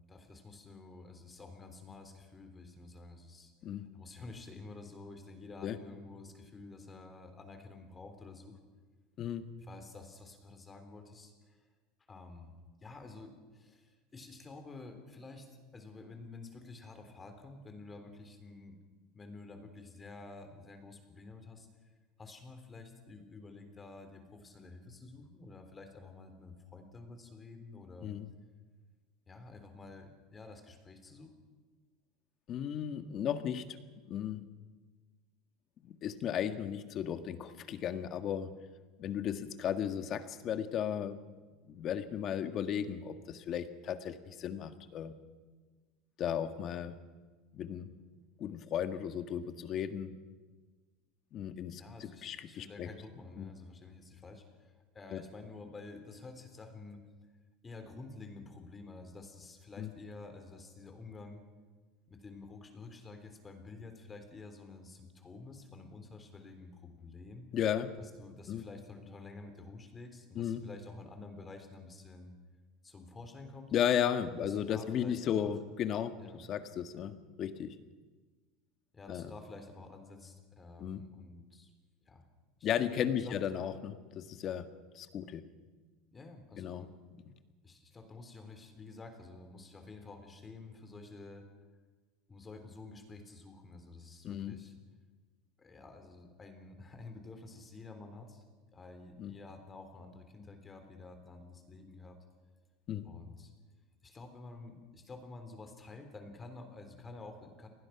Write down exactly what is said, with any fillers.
dafür, das musst du, also es ist auch ein ganz normales Gefühl, würde ich dir nur sagen. Also es, da Mhm. musst du dich auch nicht schämen oder so. Ich denke, jeder hat Ja. irgendwo das Gefühl, dass er Anerkennung braucht oder sucht. Mhm. Falls das ist, was du gerade sagen wolltest. Ähm, ja, also ich, ich glaube, vielleicht, also wenn, wenn wenn es wirklich hart auf hart kommt, wenn du da wirklich ein, wenn du da wirklich sehr, sehr große Probleme damit hast, hast du schon mal vielleicht ü- überlegt, da dir professionelle Hilfe zu suchen oder vielleicht einfach mal mit einem Freund darüber zu reden oder Mhm. ja, einfach mal, ja, das Gespräch zu suchen? Hm, noch nicht. Hm, ist mir eigentlich noch nicht so durch den Kopf gegangen, aber wenn du das jetzt grade so sagst, werde ich da werde ich mir mal überlegen, ob das vielleicht tatsächlich Sinn macht, äh, da auch mal mit 'nem guten Freund oder so drüber zu reden, hm, ins Ja, also ich, ich will da Gespräch keinen Druck machen, ne? mhm, Also verstehe mich jetzt nicht falsch. Äh, ja, ich meine nur, weil das hört sich jetzt nach einem eher grundlegenden Problem an. Also dass es vielleicht mhm, eher, also dass dieser Umgang mit dem Rucksch- Rückschlag jetzt beim Billard vielleicht eher so ein Symptom ist von einem unterschwelligen Problem, ja, dass du, dass du mhm, vielleicht schon, schon länger mit dir rumschlägst und dass du mhm. vielleicht auch in anderen Bereichen ein bisschen zum Vorschein kommt Ja, ja, und dass du also, dass da ich mich nicht vielleicht einfach, so genau, du ja, sagst es, ja, richtig. ja, dass du Äh, da vielleicht einfach ansetzt, ähm, mhm. und ja, ich Ja, die glaube, kennen wie mich ja gesagt, dann auch, ne? Das ist ja das Gute, ja, ja, also genau. ich, ich glaube, da musst du dich auch nicht, wie gesagt, also da musst du dich auf jeden Fall auch nicht schämen für solche, um so, um so ein Gespräch zu suchen. Also das ist Mhm, wirklich, ja, also ein, ein Bedürfnis, das jedermann hat. Ja, je- mhm, jeder hat eine, auch eine andere Kindheit gehabt, jeder hat ein anderes Leben gehabt. mhm. Und ich glaube, wenn man, ich glaube, wenn man sowas teilt, dann kann, also kann er auch, kann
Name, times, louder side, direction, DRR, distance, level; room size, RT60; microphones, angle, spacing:
voice 1, 0.1-3.5 3.9-8.6 9.6-11.7 12.1-12.5 12.8-18.8 19.1-21.9 22.2-28.1 29.3-31.3 51.8-57.0 57.6-61.4 62.1-67.5 68.0-72.3 72.8-73.7 74.3-75.5 76.2-76.4 78.9-81.7 82.1-82.2 82.6-83.4 86.1-86.9 87.6-91.5 92.3-94.7 95.6-98.4 98.7-102.2 103.0-103.5 104.0-107.7, left 3 dB, 20° left, 7 dB, 3.6 m, -50 dB
voice 2, 9.2-9.5 28.0-28.3 32.5-33.6 34.1-34.4 35.8-38.5 39.0-41.2 41.7-45.1 46.2-47.0 47.5-47.9 48.4-50.1 51.3-52.9 53.4-53.5 55.1-55.2 59.8-59.9 67.5-67.9 68.5-68.6 70.3-70.6 73.7-77.7 79.1-79.3 80.8-81.0 82.6-84.7 84.9-85.5 86.6-86.8 94.2-94.6 99.2-99.3 102.9-103.1, left 9 dB, 40° left, 9 dB, 1.6 m, -35 dB
28.5 x 20.0 x 6.0 m, 1.3 s
supercardioid pair, 135°, 0 cm